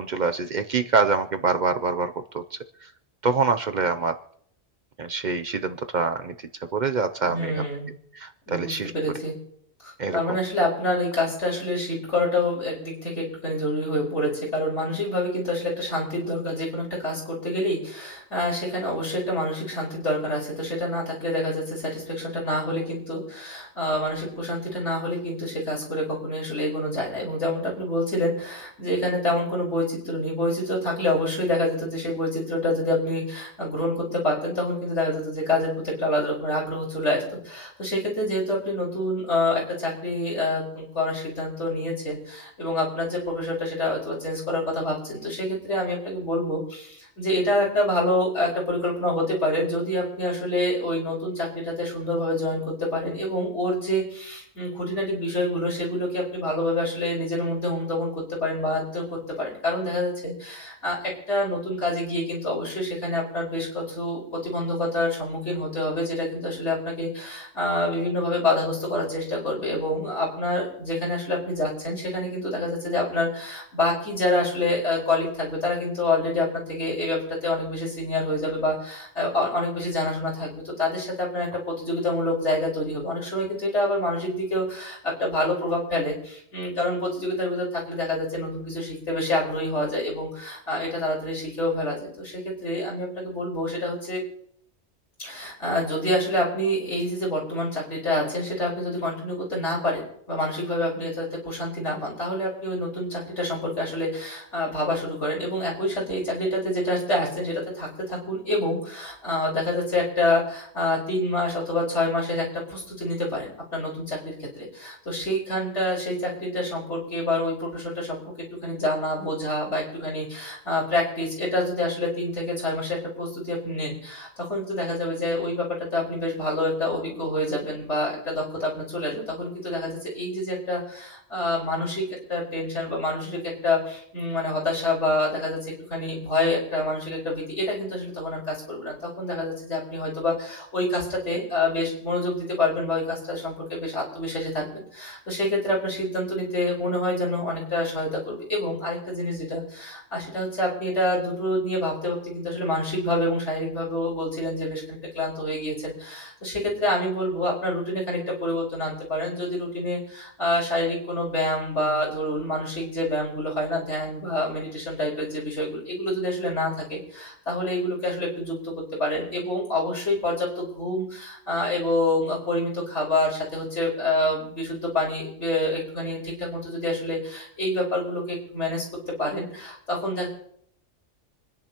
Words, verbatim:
চলে আসে যে একই কাজ আমাকে বারবার, বারবার করতে হচ্ছে। তখন আসলে আমার অ্যা সেই সিদ্ধান্তটা নিতে ইচ্ছা করে যে আচ্ছা আমি এখান হুম, থেকে তাইলে বুঝতে শিফট করি। পেরেছি। তার এরকম। মানে আসলে আপনার এই কাজটা আসলে শিফট করাটাও একদিক থেকে একটুখানি জরুরি হয়ে পড়েছে। কারণ মানসিকভাবে কিন্তু আসলে একটা শান্তির দরকার। যেকোনো একটা কাজ করতে গেলেই আ সেখানে অবশ্যই একটা মানসিক শান্তির দরকার আছে। তো সেটা না থাকলে দেখা যাচ্ছে স্যাটিসফ্যাকশন টা না হলে কিন্তু আ মানসিক প্রশান্তিটা না হলে কিন্তু সে কাজ করে কখনোই আসলে এগোনো যায় না। এবং যেমনটা আপনি বলছিলেন যে এখানে তেমন কোনো বৈচিত্র্য নেই। বৈচিত্র্য থাকলে অবশ্যই দেখা যেত যে সেই বৈচিত্র্যটা যদি আপনি আ গ্রহণ করতে পারতেন তখন কিন্তু দেখা যেত যে কাজের প্রতি একটা আলাদা রকমের আগ্রহ চলে আসতো। তো সেক্ষেত্রে যেহেতু আপনি নতুন আ একটা চাকরি আ করার সিদ্ধান্ত নিয়েছেন এবং আপনার যে প্রফেশনটা সেটা হয়তোবা চেঞ্জ করার কথা ভাবছেন। তো সেক্ষেত্রে আমি আপনাকে বলব যে এটা একটা ভালো একটা পরিকল্পনা হতে পারে যদি আপনি আসলে ওই নতুন চাকরিটাতে সুন্দরভাবে জয়েন করতে পারেন এবং ওর যে উম খুঁটিনাটি বিষয়গুলো সেগুলোকে আপনি ভালোভাবে আসলে নিজের মধ্যে অনুধাবন করতে পারেন বা আয়ত্ত করতে পারেন। কারণ দেখা যাচ্ছে আ একটা নতুন কাজে গিয়ে কিন্তু অবশ্যই সেখানে আপনার বেশ কিছু প্রতিবন্ধকতার সম্মুখীন হতে হবে যেটা কিন্তু আসলে আপনাকে আ বিভিন্নভাবে বাধাগ্রস্ত করার চেষ্টা করবে এবং আপনার যেখানে আসলে আপনি যাচ্ছেন সেখানে কিন্তু দেখা যাচ্ছে যে আপনার বাকি যারা আসলে আ কলিগ থাকবে তারা কিন্তু অলরেডি আপনার থেকে এই ব্যাপারটাতে অনেক বেশি সিনিয়র হয়ে যাবে বা আ অ অনেক বেশি জানাশোনা থাকবে। তো তাদের সাথে আপনার একটা প্রতিযোগিতামূলক জায়গা তৈরি হবে। অনেক সময় কিন্তু এটা আবার মানসিক দিকেও একটা ভালো প্রভাব ফেলে। উম কারণ প্রতিযোগিতার ভিতর থাকলে দেখা যাচ্ছে নতুন কিছু শিখতে বেশি আগ্রহী হওয়া যায় এবং আ এটা তাড়াতাড়ি শিখেও ফেলা যায়। তো সেক্ষেত্রে আমি আপনাকে বলব সেটা হচ্ছে আ যদি আসলে আপনি এই যে, যে বর্তমান চাকরিটা আছে সেটা আপনি যদি কন্টিনিউ করতে না পারেন বা মানসিকভাবে আপনি এটাতে প্রশান্তি না পান, তাহলে আপনি ওই নতুন চাকরিটা সম্পর্কে আসলে আ ভাবা শুরু করেন এবং একই সাথে এই চাকরিটাতে যেটাতে আসছেন সেটাতে থাকতে থাকুন এবং আ দেখা যাচ্ছে একটা আ তিন মাস অথবা ছয় মাসের একটা প্রস্তুতি নিতে পারেন আপনার নতুন চাকরির ক্ষেত্রে। তো সেইখানটা সেই চাকরিটা সম্পর্কে বা ওই প্রফেশনটা সম্পর্কে একটুখানি জানা, বোঝা বা একটুখানি আ প্র্যাকটিস এটা যদি আসলে তিন থেকে ছয় মাসের একটা প্রস্তুতি আপনি নেন তখন কিন্তু দেখা যাবে যে ওই ব্যাপারটাতে আপনি বেশ ভালো একটা অভিজ্ঞ হয়ে যাবেন বা একটা দক্ষতা আপনার চলে আসবে। তখন কিন্তু দেখা যাচ্ছে এই যে, যে একটা আ মানসিক একটা টেনশন বা মানসিক একটা উম মানে হতাশা বা দেখা যাচ্ছে একটুখানি ভয় একটা মানসিক একটা ভীতি এটা কিন্তু আসলে তখন আর কাজ করবে না। তখন দেখা যাচ্ছে যে আপনি হয়তোবা ওই কাজটাতে আ বেশ মনোযোগ দিতে পারবেন বা ওই কাজটা সম্পর্কে বেশ আত্মবিশ্বাসী থাকবেন। তো সেক্ষেত্রে আপনার সিদ্ধান্ত নিতে মনে হয় যেন অনেকটা সহায়তা করবে এবং আরেকটা জিনিস যেটা আ সেটা হচ্ছে আপনি এটা দুটো নিয়ে ভাবতে, ভাবতে কিন্তু আসলে মানসিকভাবে এবং শারীরিকভাবেও বলছিলেন যে বেশ খানিকটা ক্লান্ত হয়ে গিয়েছেন। তো সেক্ষেত্রে আমি বলব আপনার রুটিনে খানিকটা পরিবর্তন আনতে পারেন। যদি রুটিনে আ শারীরিক কোনো ব্যায়াম বা ধরুন মানসিক যে ব্যায়ামগুলো হয় না? ধ্যান বা মেডিটেশন টাইপের যে বিষয়গুলো, এগুলো যদি আসলে না থাকে তাহলে এগুলোকে আসলে একটু যুক্ত করতে পারেন এবং অবশ্যই পর্যাপ্ত ঘুম আ এবং আ পরিমিত খাবার সাথে হচ্ছে আ বিশুদ্ধ পানি বে একটুখানি ঠিকঠাক মতো যদি আসলে এই ব্যাপারগুলোকে একটু ম্যানেজ করতে পারেন তখন দেখা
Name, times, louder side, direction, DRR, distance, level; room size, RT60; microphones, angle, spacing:
voice 1, 0.0-2.9 3.2-4.2 5.0-7.6 8.2-8.9 10.0-10.2, right 4 dB, 50° right, 9 dB, 0.6 m, -25 dB
voice 2, 7.2-7.9 8.5-9.3 9.8-61.0 61.3-94.2 95.2-118.2 118.6-132.0 132.3-180.3, left 1 dB, 85° left, -3 dB, 4.9 m, -27 dB
28.0 x 10.5 x 2.9 m, 0.69 s
omnidirectional pair, 1.2 m